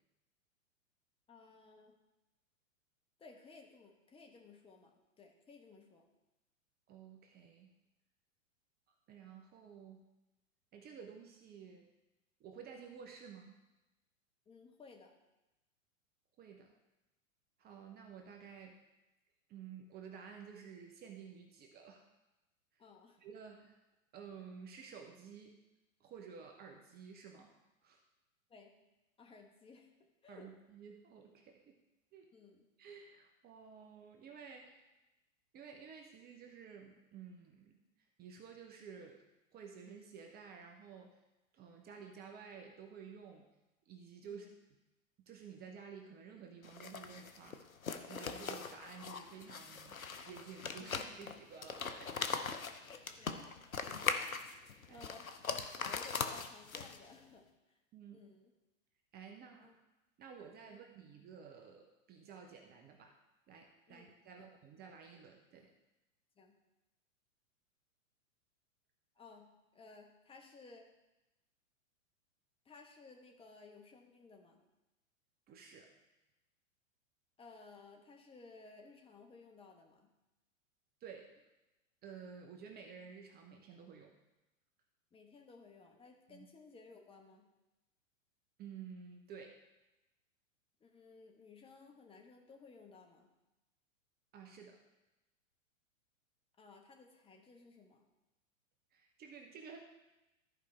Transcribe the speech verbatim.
嗯，对，可以这么可以这么说嘛？对，可以这么说。OK，然后，哎，这个东西我会带进卧室吗？嗯，会的。会的。好，那我大概，嗯，我的答案就是限定于几个了。嗯，觉得，嗯，是手机或者耳机是吗？对，耳机。耳机，OK。嗯哦，因为因为因为其实就是，嗯，你说就是会随身携带，然后嗯，家里家外都会用，以及就是嗯就是你在家里可能任何地方都会用的话，我觉得这个答案就是非常接近，就是这几个了。对，呃，还是比较常见的。嗯，嗯，哎，那好。那我再问嗯你一个比较简单的吧，来来，你嗯，再问我们再来一轮，对。行。哦，呃，它是它是那个有生命的吗？不是。呃，它是日常会用到的吗？对，呃，我觉得每个人日常每天都会用。每天都会用，它跟清洁有关吗？嗯，对。嗯，女生和男生都会用到吗？啊，是的。啊，它的材质是什么？这个这个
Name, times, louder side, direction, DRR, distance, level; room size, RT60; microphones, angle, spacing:
voice 1, 1.3-2.0 3.2-4.9 5.2-6.1 14.5-15.1 22.8-23.2 28.5-28.8 29.2-29.9 30.2-30.5 32.3-32.7 44.3-44.5 50.9-51.2 53.2-54.0 54.9-57.8 58.1-58.5 59.6-59.7 60.7-60.8 63.9-64.5 66.4-66.5 69.1-70.9 72.6-74.6 77.4-80.1 85.1-87.5 90.8-93.3 96.6-98.0, left 4 dB, 15° left, 2 dB, 1.2 m, -58 dB
voice 2, 6.9-7.7 9.1-10.0 10.7-11.9 12.4-13.6 16.4-16.7 17.6-18.8 19.5-22.0 22.7-22.8 23.2-23.8 24.1-25.6 26.0-27.5 27.8-28.0 30.3-31.8 32.1-32.3 32.8-34.8 35.5-39.2 39.5-41.2 41.5-43.5 43.9-44.5 45.3-47.7 48.0-52.6 54.9-55.1 57.9-58.3 59.1-59.8 60.2-63.1 63.5-65.7 75.5-75.9 81.0-81.4 82.0-84.1 86.3-86.5 88.6-89.6 94.3-94.8 98.9-99.8, right 6 dB, 25° right, 3 dB, 0.8 m, -52 dB
sound 1, 46.6-57.2, left 5 dB, 90° left, 0.8 m, -41 dB
14.0 x 4.9 x 3.4 m, 1.0 s
figure-of-eight pair, 105°, 40 cm